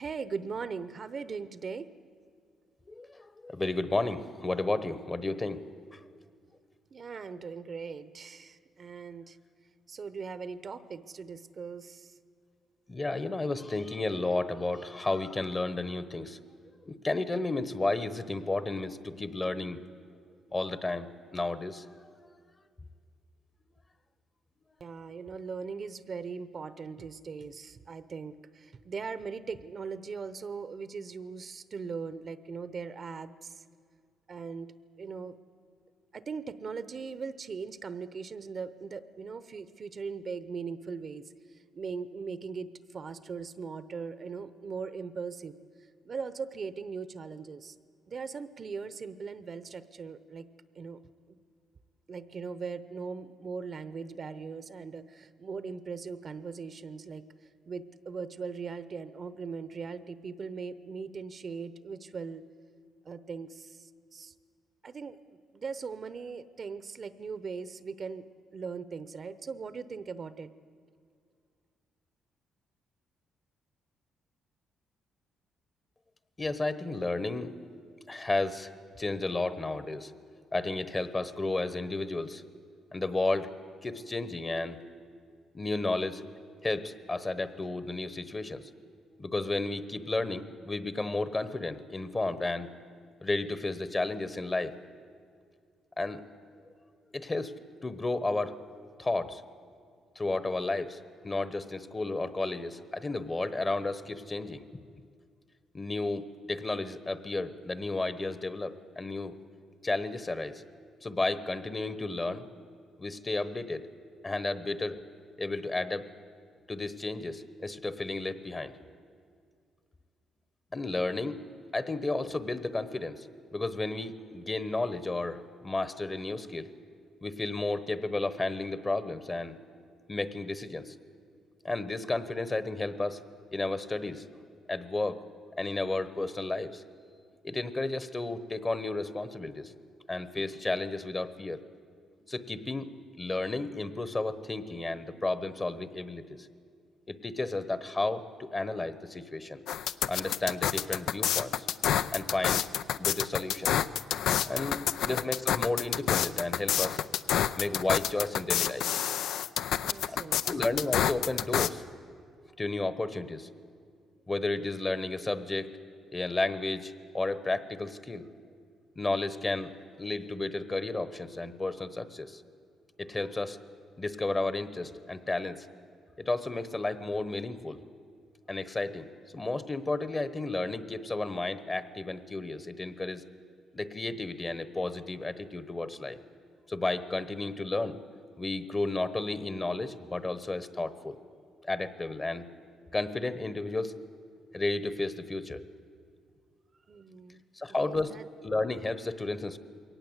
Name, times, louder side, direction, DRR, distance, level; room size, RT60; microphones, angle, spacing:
voice 1, 0.0-1.9 6.9-9.4 9.9-12.1 24.8-33.6 34.3-34.7 35.0-35.4 36.1-41.3 41.7-45.5 46.0-47.7 48.1-50.5 50.7-51.0 51.3-51.4 52.1-57.2 57.7-62.4 63.0-64.3 64.8-65.2 65.5-68.3 68.5-70.5 155.0-155.3 159.8-160.5 196.9-197.4 197.7-198.3, right 5 dB, 45° right, 14 dB, 0.8 m, -39 dB
voice 2, 2.9-5.6 5.9-6.0 12.9-16.4 16.9-19.8 20.5-21.9 76.4-77.8 78.1-78.7 79.0-80.1 80.5-82.4 82.9-83.5 83.8-84.8 85.5-86.3 86.6-88.7 89.2-92.7 93.2-94.8 96.0-96.2 97.1-97.5 97.8-98.6 99.0-99.4 100.1-104.6 105.7-109.4 109.8-110.6 111.0-112.5 113.0-113.9 114.2-115.0 115.4-116.1 116.7-118.8 120.7-121.4 121.7-123.3 123.5-126.7 127.2-129.6 130.1-130.9 131.6-133.2 133.5-134.4 134.7-135.2 135.6-136.8 137.4-139.7 140.1-141.6 142.3-142.9 143.2-146.5 147.1-149.6 150.1-151.8 152.1-152.6 153.0-153.9 154.5-157.0 157.6-158.9 160.1-161.8 162.6-163.5 164.3-165.7 166.1-168.3 169.0-169.7 170.0-172.4 173.0-173.6 174.0-175.7 176.2-177.8 178.5-183.2 183.7-186.2 186.7-188.0 188.4-191.2 191.6-192.5 192.9-193.9 194.5-195.6 197.5-198.1 198.4-199.6, left 2 dB, 25° left, 13 dB, 1.1 m, -32 dB
sound 1, 149.7-161.7, left 10 dB, 80° left, 0.5 m, -28 dB
22.0 x 18.0 x 8.1 m, 2.2 s
cardioid pair, 90°, 0 cm